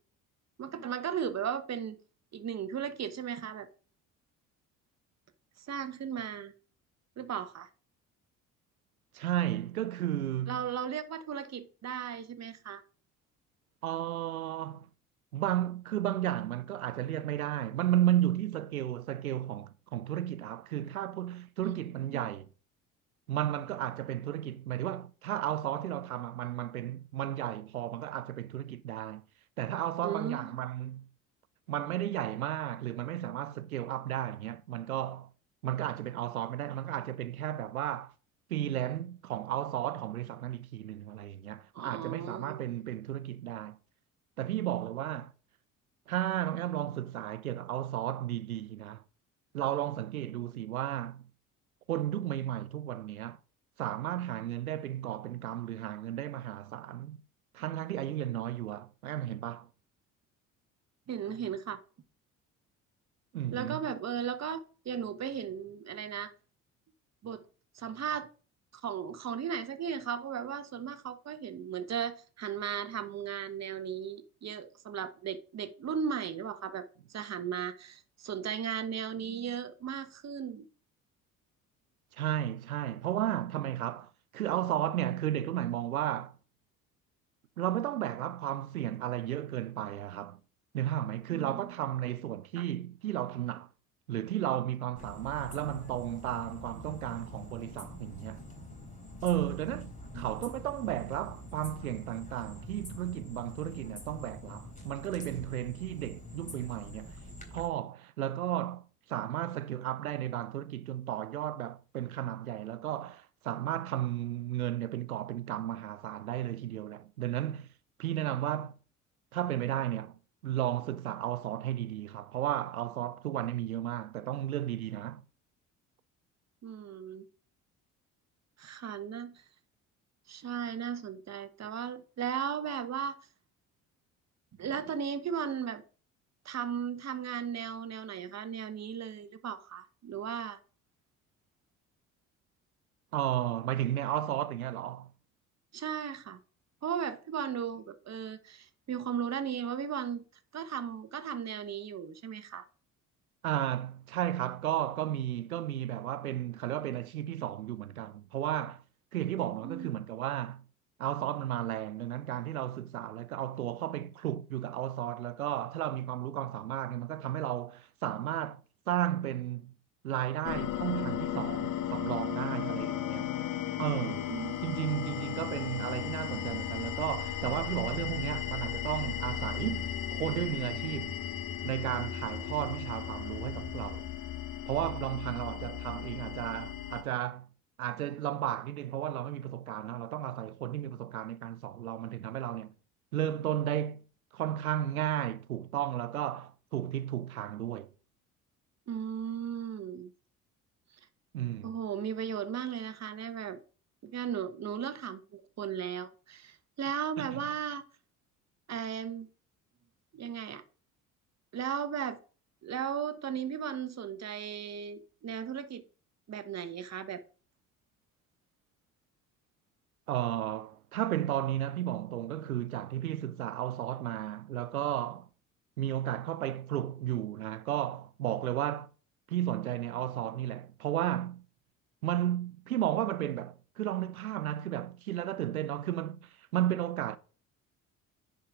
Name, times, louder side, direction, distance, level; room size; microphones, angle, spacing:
voice 1, 0.6-2.0 2.3-3.7 5.6-6.5 7.2-7.7 10.5-12.8 21.6-21.8 22.1-22.3 30.0-30.6 41.7-42.6 61.1-61.8 63.5-66.3 67.2-67.4 67.7-68.3 68.8-80.7 91.3-91.7 92.6-92.7 100.1-100.3 126.6-127.3 128.6-129.4 130.3-133.2 134.6-135.8 136.4-140.6 145.7-146.4 146.8-150.2 150.5-152.6 159.6-159.9 174.3-174.6 198.9-200.1 201.6-203.6 204.0-207.8 208.7-209.3 210.1-210.6 211.5-212.2 212.6-215.8 216.3-217.2, right 8 dB, 40° right, 1.2 m, -36 dB
voice 2, 9.1-10.6 13.8-14.9 15.3-22.5 23.3-29.2 29.6-31.1 31.7-35.3 35.6-38.1 38.5-43.8 44.4-45.3 46.1-49.0 49.5-51.3 51.9-53.4 53.8-57.2 57.5-59.7 63.3-63.8 82.2-86.3 87.6-90.4 90.7-93.7 94.1-98.4 99.2-107.1 107.5-117.7 118.0-118.7 119.3-120.2 120.4-125.2 143.1-145.1 153.4-158.8 159.1-160.6 161.0-168.6 168.9-169.7 170.0-173.3 173.8-174.3 174.6-181.2 181.6-184.1 184.7-187.5 187.8-192.7 193.1-194.0 194.3-197.9 201.3-201.7 207.2-207.4 220.1-225.3 225.8-228.9 229.3-231.4 232.0-237.2, right 12 dB, 90° right, 0.5 m, -33 dB
sound 1, 95.0-107.7, left 1 dB, 20° left, 3.5 m, -46 dB
sound 2, 170.4-187.0, left 11 dB, 50° left, 1.0 m, -36 dB
10.0 x 5.3 x 3.7 m
figure-of-eight pair, 50°, 41 cm